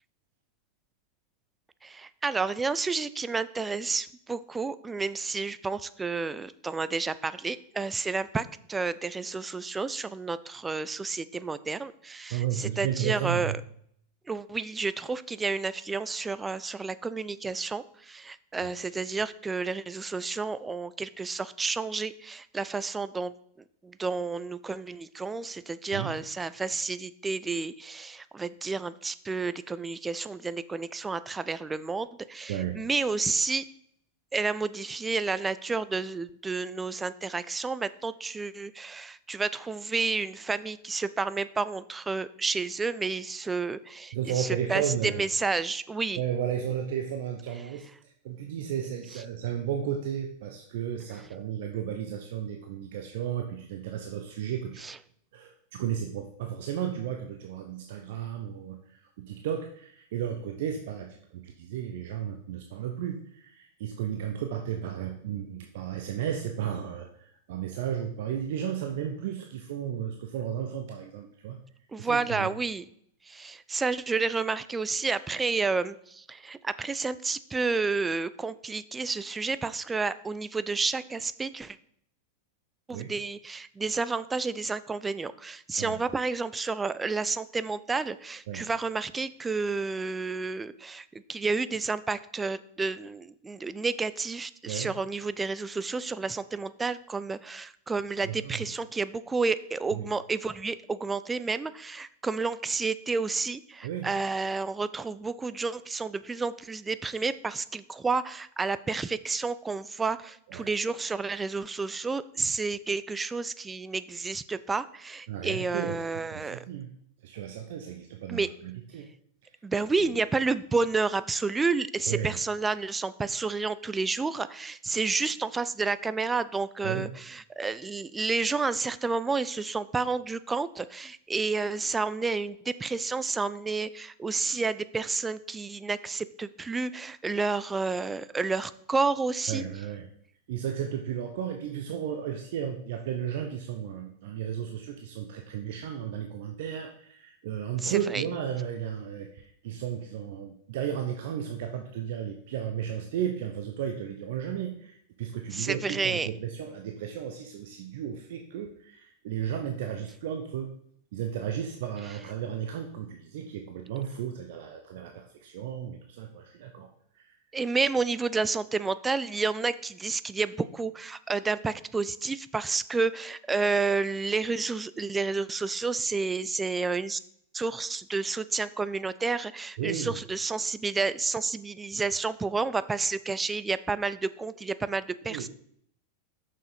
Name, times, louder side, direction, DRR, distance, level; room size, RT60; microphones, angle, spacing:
voice 1, 1.8-13.6 14.3-23.3 23.8-33.6 34.3-46.2 54.8-55.0 71.9-72.8 73.3-81.8 82.9-116.6 118.3-118.5 119.6-139.6 147.8-148.2 155.5-156.3 167.5-177.2 177.5-185.5, right 4 dB, 15° right, 14 dB, 0.3 m, -30 dB
voice 2, 12.3-13.6 18.6-18.7 25.9-26.1 32.5-32.8 44.1-45.2 46.2-54.8 55.3-71.6 72.0-72.5 82.9-83.1 85.8-86.0 88.5-88.7 94.6-94.9 98.2-98.7 99.9-100.1 103.8-104.1 110.5-110.7 115.3-116.0 116.3-116.9 117.2-119.1 119.4-119.6 122.1-122.3 126.8-127.1 139.5-140.1 140.5-160.7 161.1-167.4 179.8-180.2 185.3-185.5, right 9 dB, 55° right, 4 dB, 0.7 m, -34 dB
6.8 x 6.1 x 4.1 m, 0.66 s
figure-of-eight pair, 90°, 0 cm